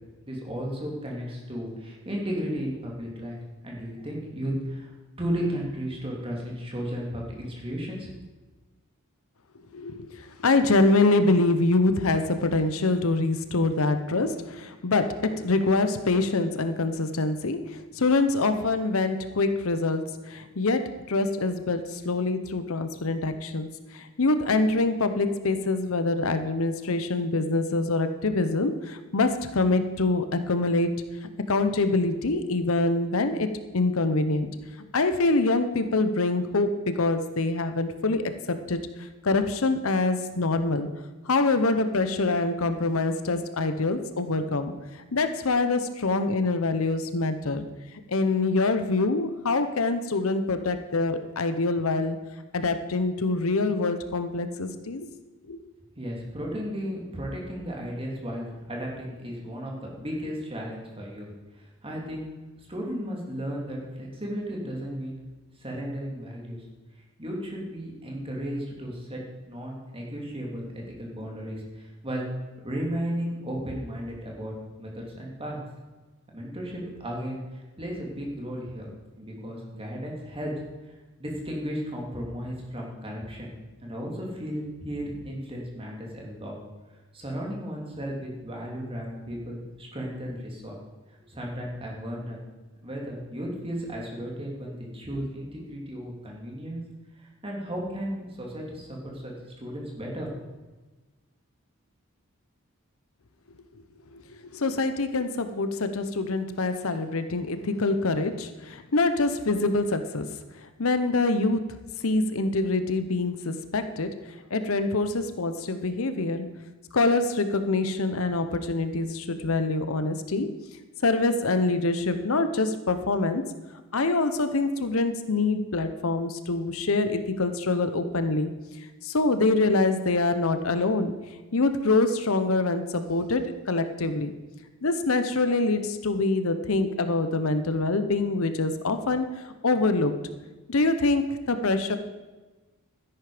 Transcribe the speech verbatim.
is also connects to integrity in public life. And do you think youth truly can restore trust in social and public institutions? I genuinely believe youth has the potential to restore that trust, but it requires patience and consistency. Students often want quick results, yet trust is built slowly through transparent actions. Youth entering public spaces, whether administration, businesses, or activism, must commit to accumulate accountability even when it inconvenient. I feel young people bring hope because they haven't fully accepted corruption as normal. However, the pressure and compromise test ideals overcome. That's why the strong inner values matter. In your view, how can students protect their ideal while adapting to real world complexities? Yes, protecting, protecting the ideas while adapting is one of the biggest challenge for youth. I think students must learn that flexibility doesn't mean surrendering values. Youth should be encouraged to set non-negotiable ethical boundaries while remaining open-minded about methods and paths. Mentorship again plays a big role here because guidance helps distinguish compromise from corruption, and I also feel peer influence matters a lot. Surrounding oneself with value driven people strengthens resolve. Sometimes I wonder whether youth feels isolated when they choose integrity over convenience, and how can society support such students better? Society can support such a student by celebrating ethical courage, not just visible success. When the youth sees integrity being suspected, it reinforces positive behavior. Scholars' recognition and opportunities should value honesty, service, and leadership, not just performance. I also think students need platforms to share ethical struggle openly so they realize they are not alone. Youth grows stronger when supported collectively. This naturally leads to be the think about the mental well-being which is often overlooked. Do you think the pressure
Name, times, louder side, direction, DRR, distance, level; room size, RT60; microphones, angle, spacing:
voice 1, 0.2-3.4 3.6-4.9 5.2-8.2 55.9-61.3 61.5-62.3 62.6-65.2 65.6-66.7 67.2-72.2 72.6-74.5 74.8-75.6 76.3-78.9 79.2-80.5 80.9-81.0 81.2-83.5 83.8-86.6 87.1-90.8 91.3-92.4 92.8-96.8 97.1-100.3, equal, 25° right, -1 dB, 2.9 m, -34 dB
voice 2, 9.7-30.9 31.2-33.5 33.7-34.5 34.9-40.9 41.3-44.7 45.1-47.7 48.1-52.2 52.5-55.1 55.5-55.6 104.1-110.3 110.6-116.6 116.9-120.5 121.0-123.4 123.9-128.5 129.0-131.2 131.5-134.3 134.8-139.3 139.6-140.2 140.7-142.0, left 3 dB, 70° left, 9 dB, 0.9 m, -25 dB
13.0 x 10.5 x 5.1 m, 1.2 s
head